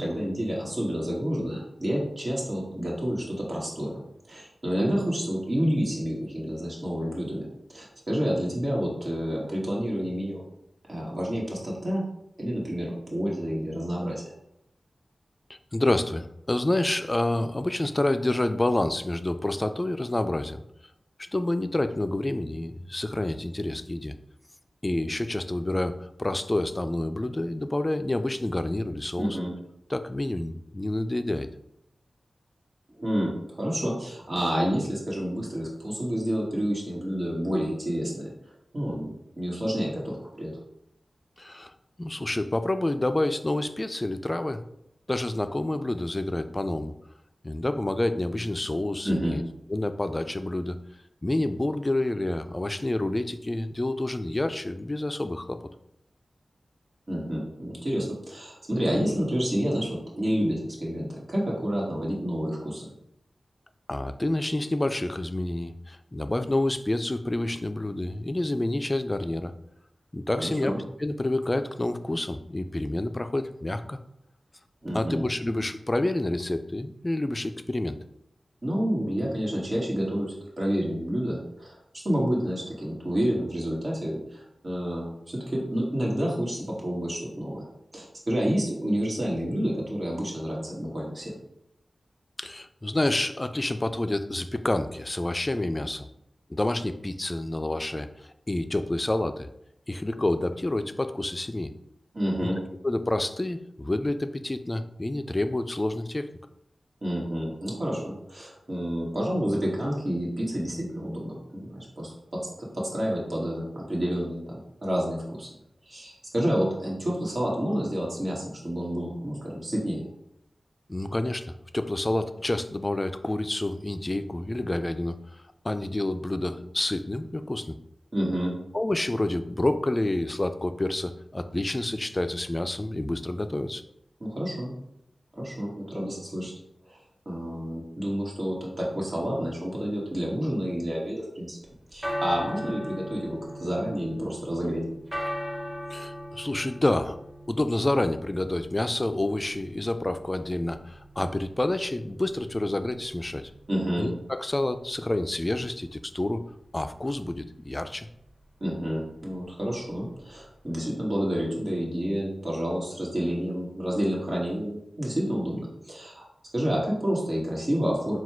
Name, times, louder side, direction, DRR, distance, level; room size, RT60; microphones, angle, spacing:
voice 1, 0.0-10.4 10.9-12.0 12.4-14.3 29.2-29.5 33.0-38.3 38.7-40.5 49.0-49.4 57.1-62.9 70.3-70.8 74.8-75.2 78.6-91.3 102.1-102.6 107.0-112.1 112.6-115.5 115.9-120.1 128.1-128.5 134.2-134.7 135.3-136.5 136.9-137.0 137.2-141.6 141.9-144.8 153.7-154.0 158.6-166.2 166.5-168.2, equal, 50° right, -3 dB, 1.5 m, -29 dB
voice 2, 15.5-20.6 21.2-24.1 24.8-29.4 29.9-31.5 41.4-41.7 42.0-44.6 45.1-46.9 47.4-49.4 49.7-50.8 51.2-55.6 63.9-69.5 70.1-70.7 71.0-74.0 74.9-78.0 92.4-96.1 96.5-99.5 99.9-101.7 102.4-102.5 102.8-106.3 120.9-125.2 125.6-127.7 128.7-133.8 145.9-147.2 147.5-153.5 154.0-156.4 156.7-158.1, left 1 dB, 30° left, 10 dB, 0.4 m, -28 dB
sound 1, 141.7-160.7, equal, 5° right, 1.0 m, -40 dB
4.1 x 2.3 x 4.4 m, 0.79 s
cardioid pair, 40°, 0 cm